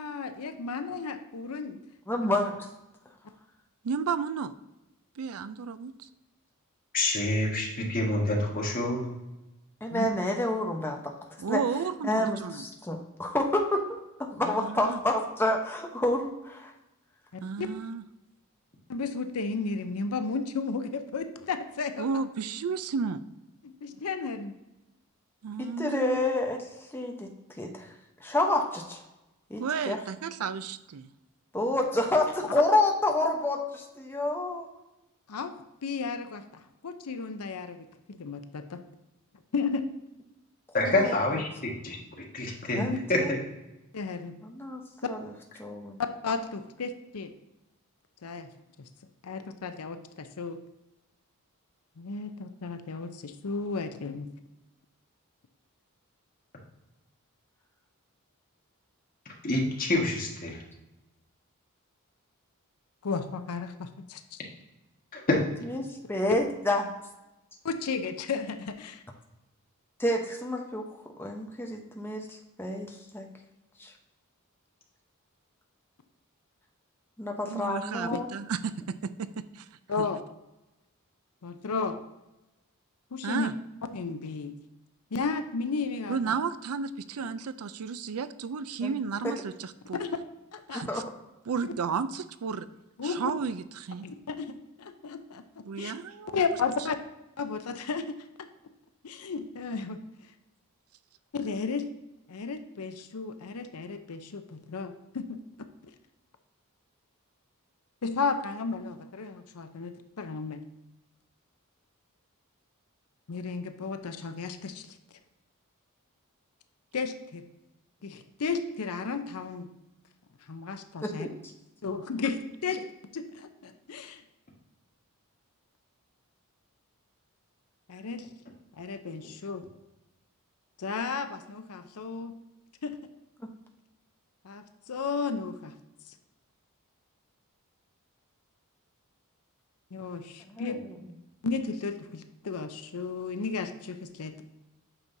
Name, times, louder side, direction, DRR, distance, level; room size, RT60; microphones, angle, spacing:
voice 1, 0.0-1.8 2.2-2.3 9.9-10.1 17.3-17.7 18.9-22.2 23.6-24.5 35.3-35.5 35.8-36.4 36.8-38.8 39.5-39.9 42.8-43.0 43.9-44.3 45.0-45.1 46.2-47.3 48.2-48.5 48.8-48.9 49.2-50.6 52.0-54.3 63.0-64.2 67.6-69.0 79.9-80.2 81.4-82.0 83.1-83.5 83.9-84.5 85.1-86.3 89.9-90.1 90.5-90.8 93.0-93.2 94.0-95.9 96.3-97.0 97.4-98.1 99.0-100.0 101.3-101.9 102.3-105.4 108.0-110.6 113.3-114.9 116.9-117.4 118.0-119.7 120.5-121.3 121.8-122.8 123.1-124.2 127.9-128.2 128.8-129.6 130.8-132.3 132.8-133.0 134.4-135.7 139.9-140.8 141.4-144.4, left 4 dB, 90° left, 9 dB, 0.6 m, -33 dB
voice 2, 2.1-2.7 9.8-11.0 11.5-11.6 12.0-16.7 25.6-26.6 26.9-27.9 28.2-29.0 29.5-30.0 31.5-34.7 40.8-41.4 41.9-42.0 42.7-43.3 44.4-45.3 45.6-46.0 65.6-66.9 70.0-73.3 73.8-73.9 77.2-78.3 88.8-88.9 89.2-89.3 90.9-91.0 121.0-121.3 140.4-141.0, left 1 dB, 10° left, 1 dB, 0.8 m, -29 dB
voice 3, 3.8-4.5 5.2-5.9 11.4-12.6 14.4-15.0 17.4-18.0 22.0-23.2 25.4-26.2 29.6-31.1 77.5-78.7 79.2-79.3 79.6-79.7 80.0-80.1 83.2-83.5 86.1-90.0 90.7-91.0 91.5-92.7 93.0-94.1 95.6-96.4, right 5 dB, 75° right, 14 dB, 0.4 m, -32 dB
voice 4, 6.9-9.0 40.7-42.0 42.3-42.8 43.1-43.4 59.4-60.6 65.1-65.4, left 2 dB, 40° left, -1 dB, 1.6 m, -27 dB
8.8 x 6.1 x 2.7 m, 0.97 s
head